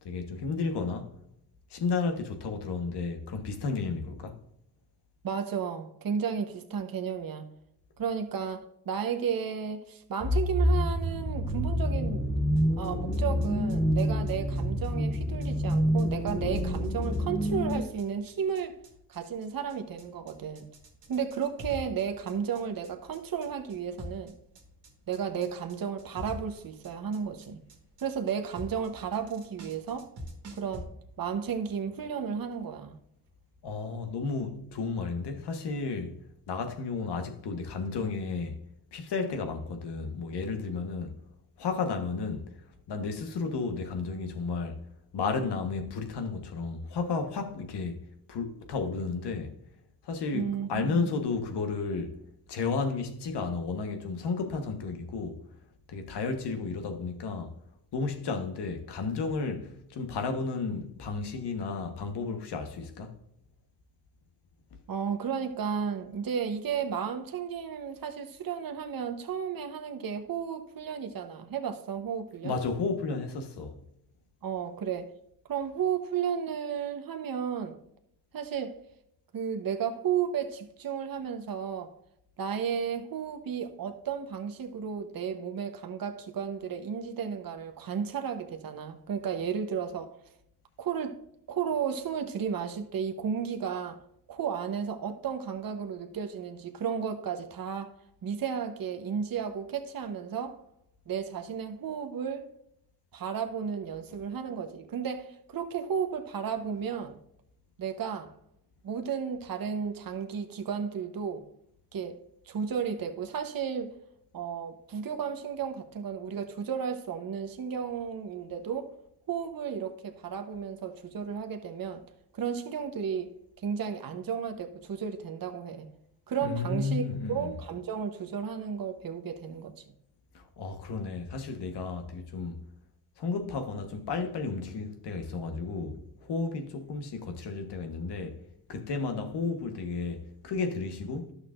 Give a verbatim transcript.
되게 좀 힘들거나 심란할 때 좋다고 들었는데 그런 비슷한 개념인 걸까? 맞아. 굉장히 비슷한 개념이야. 그러니까 나에게 마음 챙김을 하는 근본적인 어, 목적은 내가 내 감정에 휘둘리지 않고 내가 내 감정을 컨트롤할 수 있는 힘을 가지는 사람이 되는 거거든. 근데 그렇게 내 감정을 내가 컨트롤하기 위해서는 내가 내 감정을 바라볼 수 있어야 하는 거지. 그래서 내 감정을 바라보기 위해서 그런 마음챙김 훈련을 하는 거야. 어, 너무 좋은 말인데? 사실 나 같은 경우는 아직도 내 감정에 휩싸일 때가 많거든. 뭐 예를 들면은 화가 나면은 난 내 스스로도 내 감정이 정말 마른 나무에 불이 타는 것처럼 화가 확 이렇게 불타오르는데 사실 음, 알면서도 그거를 제어하는 게 쉽지가 않아. 워낙에 좀 성급한 성격이고 되게 다혈질이고 이러다 보니까 너무 쉽지 않은데 감정을 좀 바라보는 방식이나 방법을 혹시 알 수 있을까? 어, 그러니까 이제 이게 마음 챙김 사실 수련을 하면 처음에 하는 게 호흡 훈련이잖아. 해봤어, 호흡 훈련? 맞아, 호흡 훈련 했었어. 어, 그래. 그럼 호흡 훈련을 하면 사실 그 내가 호흡에 집중을 하면서 나의 호흡이 어떤 방식으로 내 몸의 감각 기관들에 인지되는가를 관찰하게 되잖아. 그러니까 예를 들어서 코를, 코로 숨을 들이마실 때 이 공기가 코 안에서 어떤 감각으로 느껴지는지 그런 것까지 다 미세하게 인지하고 캐치하면서 내 자신의 호흡을 바라보는 연습을 하는 거지. 근데 그렇게 호흡을 바라보면 내가 모든 다른 장기 기관들도 이렇게 조절이 되고 사실 어, 부교감 신경 같은 거는 우리가 조절할 수 없는 신경인데도 호흡을 이렇게 바라보면서 조절을 하게 되면 그런 신경들이 굉장히 안정화되고 조절이 된다고 해. 그런 방식으로 음, 감정을 조절하는 걸 배우게 되는 거지. 아, 그러네. 사실 내가 되게 좀 성급하거나 좀 빨리빨리 움직일 때가 있어가지고 호흡이 조금씩 거칠어질 때가 있는데 그때마다 호흡을 되게 크게 들이쉬고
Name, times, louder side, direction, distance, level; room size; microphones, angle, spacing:
voice 1, 0.0-1.1 1.7-4.4 33.6-36.1 36.5-38.6 38.9-41.2 41.6-42.5 42.9-44.8 45.1-48.0 48.3-49.6 50.0-52.2 52.5-55.4 55.9-57.5 57.9-63.1 72.4-73.8 126.4-127.5 130.3-132.6 133.2-138.4 138.7-141.3, left 4 dB, 85° left, 1.3 m, -33 dB
voice 2, 5.2-7.5 8.0-12.3 12.8-18.8 19.1-20.7 21.1-24.3 25.1-27.6 28.0-30.1 30.6-30.9 31.2-33.0 50.3-51.1 64.9-72.6 74.4-75.1 75.5-77.8 78.3-78.8 79.3-81.9 82.4-90.2 90.8-91.2 91.5-94.0 94.3-97.9 98.2-100.6 101.1-102.5 103.1-107.2 107.8-108.3 108.8-111.4 111.9-112.2 112.4-113.9 114.3-118.9 119.3-122.0 122.3-123.3 123.6-125.9 126.3-129.8, right 7 dB, 60° right, 1.0 m, -33 dB
sound 1, 10.2-17.8, equal, 15° left, 1.9 m, -27 dB
sound 2, 12.6-30.8, equal, 90° right, 2.0 m, -45 dB
11.5 x 6.5 x 2.5 m
cardioid pair, 70°, 39 cm